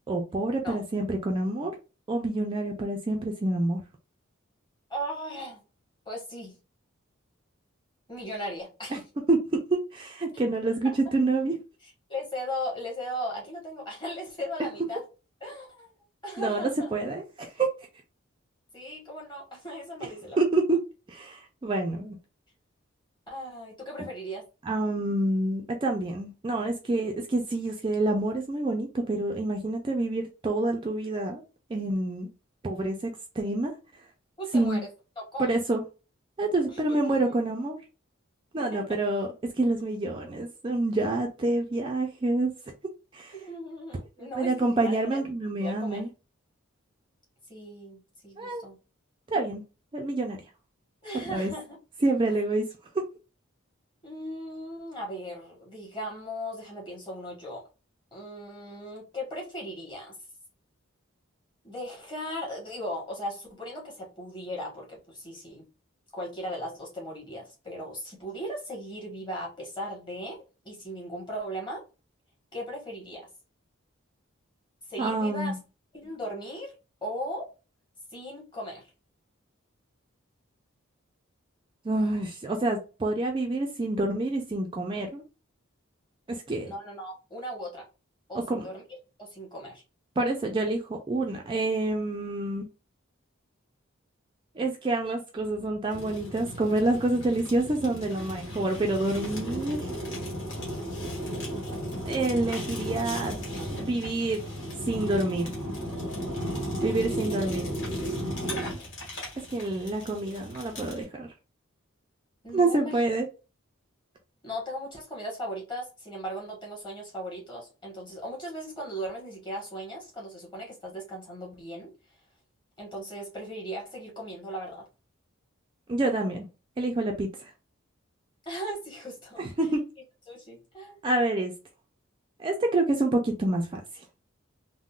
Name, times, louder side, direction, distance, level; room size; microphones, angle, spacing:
voice 1, 0.1-1.7 2.1-3.8 8.9-9.0 9.3-9.4 9.9-11.6 16.4-17.7 20.4-20.8 21.1-22.2 24.6-31.4 31.7-32.3 32.6-33.1 33.4-33.7 34.5-34.8 35.4-35.8 36.4-37.8 38.5-39.3 39.6-42.5 43.1-43.3 44.4-46.1 48.4-48.7 49.3-49.6 49.9-50.4 51.3-51.5 52.0-52.6 75.0-75.6 81.8-85.2 86.3-86.7 88.5-88.6 90.2-92.7 94.6-99.9 102.0-103.4 103.7-104.4 104.9-105.5 106.8-107.6 109.5-111.3 112.5-113.3 125.9-126.5 126.8-127.5 129.4-129.8 131.0-131.5 132.4-133.8, right 2 dB, 25° right, 0.3 m, -27 dB
voice 2, 4.9-5.6 6.0-6.6 8.1-9.0 10.8-11.0 11.8-15.0 15.4-15.9 16.2-16.9 18.7-20.4 23.3-24.4 34.4-34.9 35.2-35.6 36.7-37.0 37.2-37.3 38.6-38.9 43.3-45.2 45.6-46.0 47.5-48.8 51.0-51.8 54.0-57.6 58.1-60.2 61.6-65.6 66.1-70.4 70.6-71.8 72.5-73.3 74.9-75.5 75.9-76.7 77.0-77.5 78.1-78.9 86.6-87.8 88.3-88.8 89.2-89.8 108.4-108.9 112.4-113.0 114.4-121.9 122.8-124.9 128.4-129.7 130.3-131.0, equal, 20° left, 1.2 m, -37 dB
Fire, 95.9-111.0, equal, 65° left, 1.5 m, -35 dB
3.6 x 2.0 x 2.3 m
head